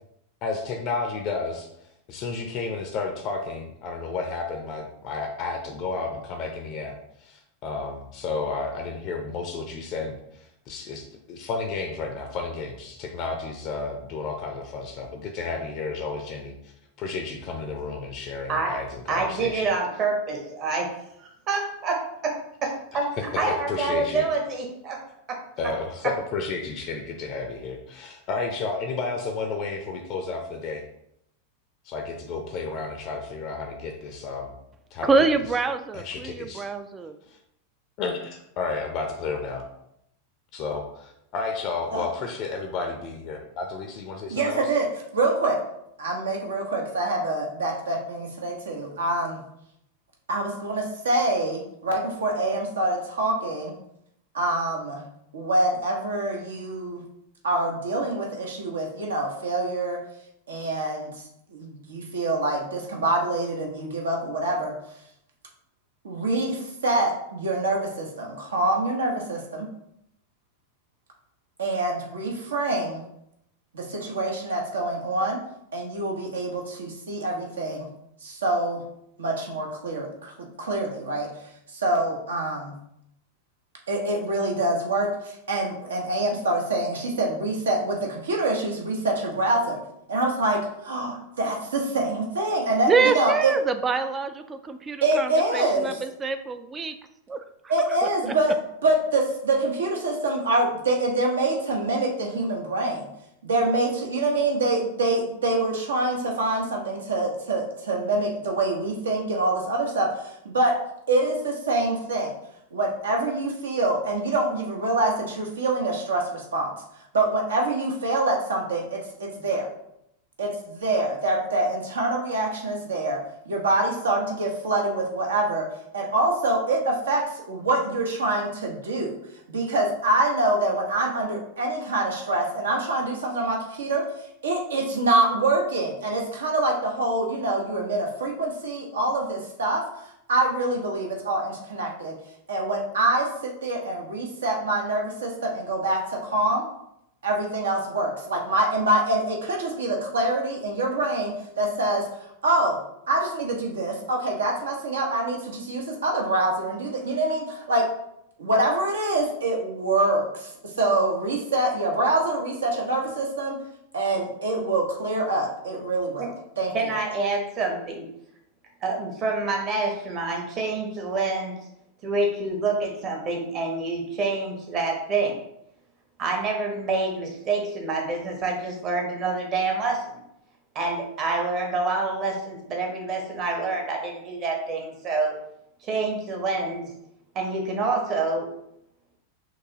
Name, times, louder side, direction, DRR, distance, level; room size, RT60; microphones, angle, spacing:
voice 1, 0.4-1.7 2.1-6.9 7.2-16.7 17.0-19.7 23.2-24.2 25.6-30.8 31.8-34.5 34.9-35.4 35.9-36.7 37.3-37.4 38.0-39.6 40.5-44.6, left 4 dB, 40° left, 4 dB, 0.6 m, -32 dB
voice 2, 19.1-20.9 21.2-23.1 23.4-25.0 25.3-25.4 166.2-166.3 166.7-168.1 168.8-171.6 172.0-175.4 176.2-180.2 180.7-185.4 185.8-186.9 187.3-188.5, right 3 dB, 35° right, 1 dB, 1.1 m, -27 dB
voice 3, 35.0-37.2 92.9-95.9 96.2-96.9 97.3-97.4, right 4 dB, 20° right, 9 dB, 0.4 m, -25 dB
voice 4, 44.3-44.9 45.1-45.6 46.0-49.4 50.3-53.7 54.3-55.1 55.3-57.0 57.4-60.0 60.5-61.2 61.5-64.8 66.0-69.7 71.6-73.0 73.7-75.4 75.7-77.9 78.2-78.8 79.2-81.3 81.7-82.7 83.9-89.8 90.1-93.5 95.0-96.0 97.7-98.5 98.8-103.1 103.4-110.8 111.1-112.3 112.7-116.7 117.1-119.7 120.4-123.2 123.5-125.7 125.9-129.1 129.5-134.1 134.4-139.8 140.3-142.1 142.5-146.6 147.2-152.1 152.4-152.8 153.1-157.9 158.4-163.6 163.9-167.0, right 2 dB, 65° right, 1 dB, 0.9 m, -25 dB
5.8 x 2.7 x 2.9 m, 0.77 s
figure-of-eight pair, 90°, 0 cm